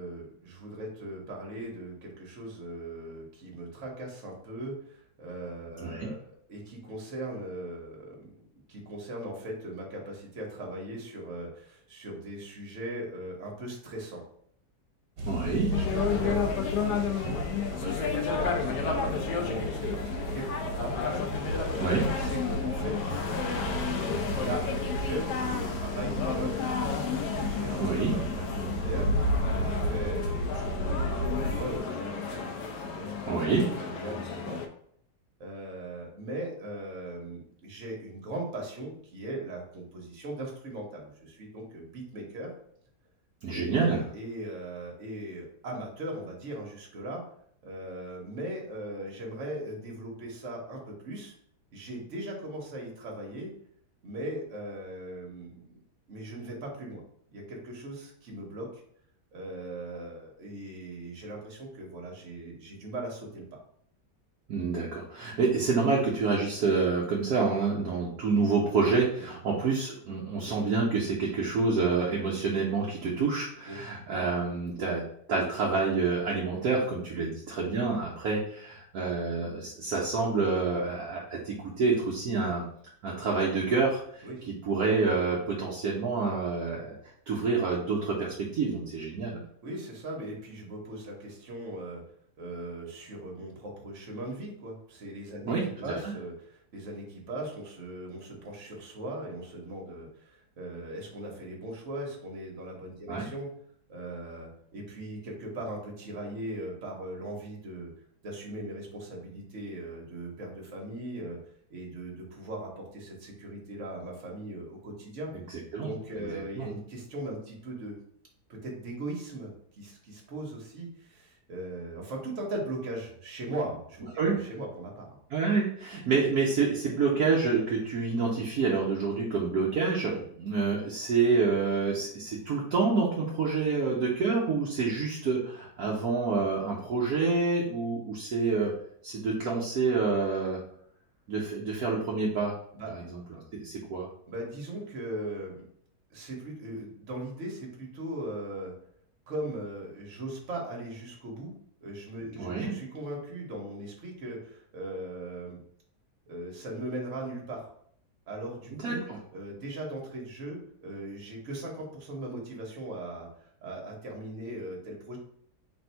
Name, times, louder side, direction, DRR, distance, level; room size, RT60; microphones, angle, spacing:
voice 1, 0.0-8.4 8.7-14.2 15.7-17.4 17.8-21.0 21.5-26.8 27.4-29.1 29.5-33.1 33.9-34.6 35.4-42.5 43.5-47.2 47.6-51.3 51.7-53.5 54.0-55.8 56.1-57.0 57.3-58.7 59.3-63.6 69.2-69.3 73.7-73.8 84.2-84.4 89.6-92.0 92.4-95.6 95.8-103.5 103.9-107.9 108.2-111.4 111.7-115.3 115.8-117.9 118.5-125.2 130.1-130.2 142.7-142.9 144.2-145.6 146.1-148.7 149.3-151.5 151.8-155.6 156.3-157.7 158.3-159.0 159.3-163.3 163.6-165.2, right 1 dB, 50° right, -1 dB, 1.3 m, -39 dB
sound 1, 15.2-31.8, right 1 dB, 85° right, 1.5 m, -33 dB
voice 2, 15.3-15.7 21.8-22.0 27.8-28.1 33.3-33.7 43.4-44.0 64.5-75.0 75.3-82.7 83.0-86.9 87.3-89.4 95.5-95.6 103.1-103.3 115.5-116.7 124.2-124.4 125.3-138.7 139.0-140.6 141.3-142.5 142.9-143.2 143.5-144.1 152.4-152.7 158.7-159.2, right 4 dB, 65° right, -4 dB, 1.1 m, -28 dB
sound 2, 15.7-34.7, left 6 dB, 80° left, 1.2 m, -32 dB
3.4 x 2.6 x 4.4 m, 0.65 s
omnidirectional pair, 1.8 m